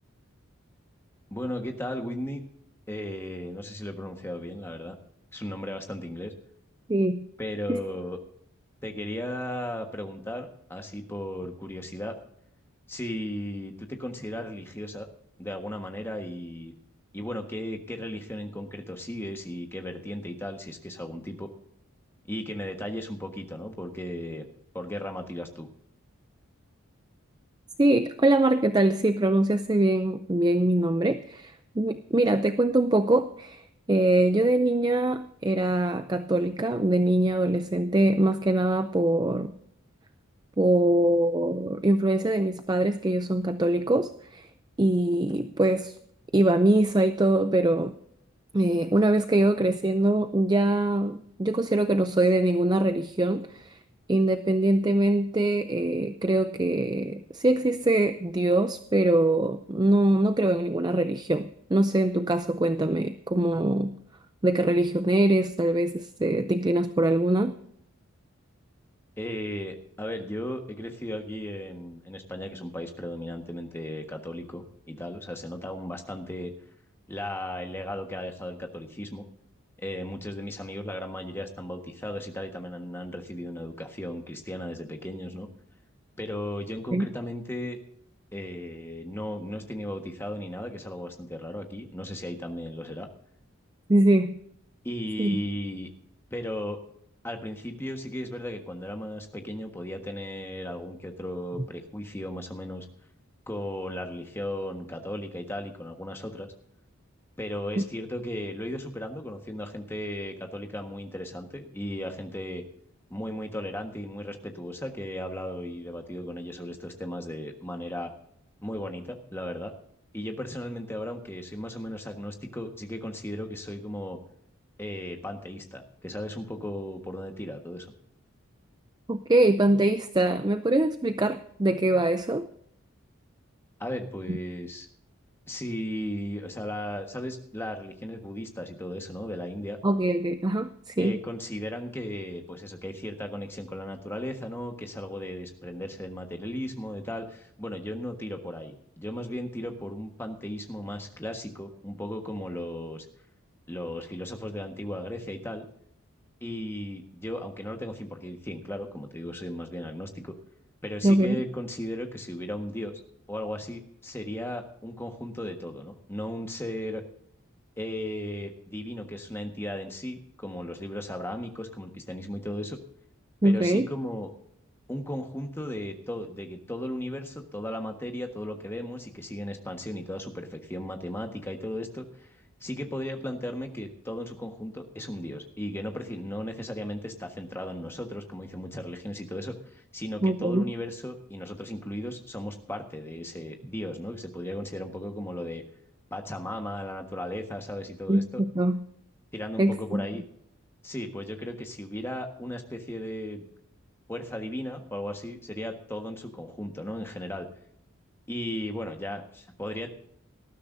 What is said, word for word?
Bueno, ¿qué tal, Whitney? Eh, no sé si lo he pronunciado bien, la verdad. Es un nombre bastante inglés, Sí, pero te quería preguntar, así por curiosidad, si tú te consideras religiosa de alguna manera y, y bueno, ¿qué, qué religión en concreto sigues y qué vertiente y tal, si es que es algún tipo, y que me detalles un poquito, ¿no? ¿Por qué, por qué rama tiras tú? sí, hola Mar, ¿qué tal? Sí, pronunciaste bien, bien mi nombre. Mi- Mira, te cuento un poco. Eh, yo de niña era católica, de niña adolescente, más que nada por, por influencia de mis padres, que ellos son católicos, y pues iba a misa y todo, pero eh, una vez que he ido creciendo, ya yo considero que no soy de ninguna religión. Independientemente, eh, creo que sí existe Dios, pero no, no creo en ninguna religión. No sé, en tu caso, cuéntame cómo, de qué religión eres, tal vez este, te inclinas por alguna. Eh, a ver, yo he crecido aquí en, en España, que es un país predominantemente católico y tal, o sea, se nota aún bastante la- el legado que ha dejado el catolicismo. Eh, muchos de mis amigos, la gran mayoría, están bautizados y tal, y también han, han recibido una educación cristiana desde pequeños, ¿no? Pero yo en Sí. concretamente eh, no, no estoy ni bautizado ni nada, que es algo bastante raro aquí, no sé si ahí también lo será. Sí, sí, sí. Y, pero al principio sí que es verdad que cuando era más pequeño podía tener algún que otro prejuicio más o menos con la religión católica y tal y con algunas otras, pero es cierto que lo he ido superando conociendo a gente católica muy interesante y a gente muy, muy tolerante y muy respetuosa que he hablado y debatido con ellos sobre estos temas de manera muy bonita, la verdad. Y yo personalmente ahora, aunque soy más o menos agnóstico, sí que considero que soy como eh, panteísta, que sabes un poco por dónde tira todo eso. Ok, panteísta, ¿me podrías explicar de qué va eso? A ver, pues si, o sea, la- sabes, las religiones budistas y todo eso, ¿no? De la India. Ok, ok, ajá, eh, sí. consideran que, pues eso, que hay cierta conexión con la naturaleza, ¿no? Que es algo de desprenderse del materialismo, de tal. Bueno, yo no tiro por ahí. Yo más bien tiro por un panteísmo más clásico, un poco como los, los filósofos de la antigua Grecia y tal. Y yo, aunque no lo tengo cien por ciento claro, como te digo, soy más bien agnóstico, pero sí Ok. que considero que si hubiera un Dios o algo así, sería un conjunto de todo, ¿no? No un ser eh, divino, que es una entidad en sí, como los libros abrahámicos, como el cristianismo y todo eso, pero sí Ok. como un conjunto de todo, de que todo el universo, toda la materia, todo lo que vemos y que sigue en expansión y toda su perfección matemática y todo esto, sí que podría plantearme que todo en su conjunto es un Dios y que no, preci- no necesariamente está centrado en nosotros, como dicen muchas religiones y todo eso, sino que todo el Ok. universo y nosotros incluidos somos parte de ese Dios, ¿no? Que se podría considerar un poco como lo de Pachamama, la naturaleza, ¿sabes? Y todo esto, Exacto. tirando un poco por Exacto. ahí. Sí, pues yo creo que si hubiera una especie de fuerza divina o algo así, sería todo en su conjunto, ¿no? En general. Y bueno, ya podría.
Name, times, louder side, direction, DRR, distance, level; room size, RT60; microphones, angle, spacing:
voice 1, 1.3-2.4 2.9-5.0 5.3-6.3 7.4-8.2 8.8-12.2 12.9-15.1 15.4-16.7 17.1-21.5 22.3-24.5 24.7-25.7 69.2-76.5 77.1-79.2 79.8-85.5 86.2-87.8 88.3-93.1 94.8-95.9 96.3-96.8 97.2-102.9 103.5-106.5 107.4-112.6 113.1-118.1 118.6-119.7 120.1-124.2 124.8-127.9 133.8-134.9 135.5-139.8 141.0-153.0 153.7-155.6 156.4-160.3 160.8-163.0 163.3-167.0 167.8-172.8 173.4-174.3 174.9-195.6 196.1-198.4 199.3-200.2 200.8-203.4 204.1-207.5 208.3-209.9, left 1 dB, 10° left, 4 dB, 1.5 m, -36 dB
voice 2, 6.9-7.3 7.7-7.8 27.8-33.6 33.9-39.5 40.6-44.5 44.8-46.0 46.3-47.9 48.5-53.8 54.1-64.0 64.4-67.6 86.9-87.1 93.9-94.4 95.2-95.4 107.8-107.9 129.1-132.5 134.3-134.4 139.8-141.2 161.0-161.4 173.4-173.9 190.2-190.7 198.1-198.8 199.6-200.0, right 1 dB, 20° right, 10 dB, 0.5 m, -23 dB
19.0 x 13.0 x 2.7 m, 0.70 s
head